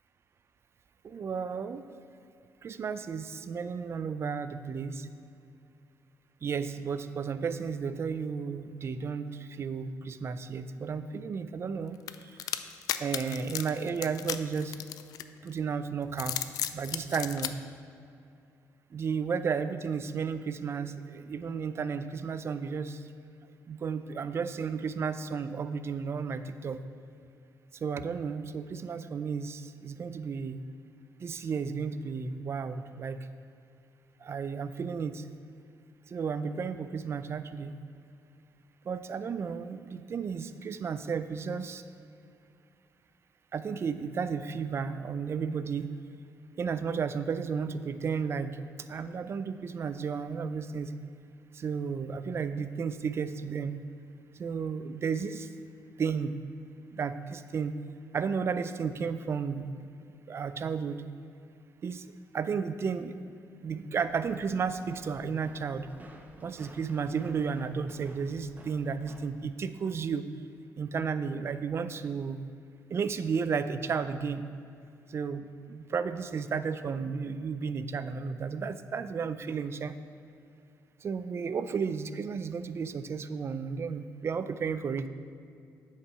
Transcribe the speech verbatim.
Well, Christmas is smelling all over the place. Yes, but for some persons they'll tell you they don't feel Christmas yet. But I'm feeling it. I don't know. Uh, in my area, everybody just putting out knockout. By this time, uh, the weather, everything is smelling Christmas. Even internet, Christmas song. You just going. I'm just seeing Christmas song upgrading in all my TikTok. So I don't know. So Christmas for me is is going to be this year is going to be wild. Like I am feeling it. So I'm preparing for Christmas actually. But I don't know. The thing is, Christmas itself is just. I think it, it has a fever on everybody. In as much as some persons want to pretend like "I'm- I don't do Christmas, Joe, and all of those things. So I feel like the thing still gets to them. So there's this thing that this thing. I don't know whether this thing came from our childhood. This I think the thing. The, I I think Christmas speaks to our inner child. Once it's Christmas, even though you're an adult, self, there's this thing that this thing it tickles you internally. Like you want to, it makes you behave like a child again. So probably this is started from you, you being a child and all of that. So that's that's where I'm feeling. Sha. So we hopefully Christmas is going to be a successful one, and then we are all preparing for it.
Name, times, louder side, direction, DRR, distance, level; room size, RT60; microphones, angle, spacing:
voice 1, 1.0-1.8 2.6-4.9 6.4-12.5 13.0-14.8 15.4-16.4 16.7-17.5 18.9-23.0 23.7-26.8 27.8-30.6 31.2-33.2 34.2-35.2 36.1-37.7 38.9-41.8 43.5-45.9 46.6-50.9 51.5-53.8 54.4-55.5 56.0-56.4 56.9-57.8 58.1-59.7 60.3-61.0 61.8-62.0 62.3-63.1 63.6-65.9 66.4-70.3 70.8-72.4 72.9-74.5 75.1-79.9 81.0-85.1, right 6 dB, 45° right, 12 dB, 0.4 m, -33 dB
sound 1, 12.1-15.5 16.0-17.5, left 11 dB, 80° left, 0.3 m, -34 dB
sound 2, 64.0-69.2, right 2 dB, 30° right, 0.8 m, -52 dB
8.5 x 4.8 x 5.6 m, 2.5 s
cardioid pair, 90°, 6 cm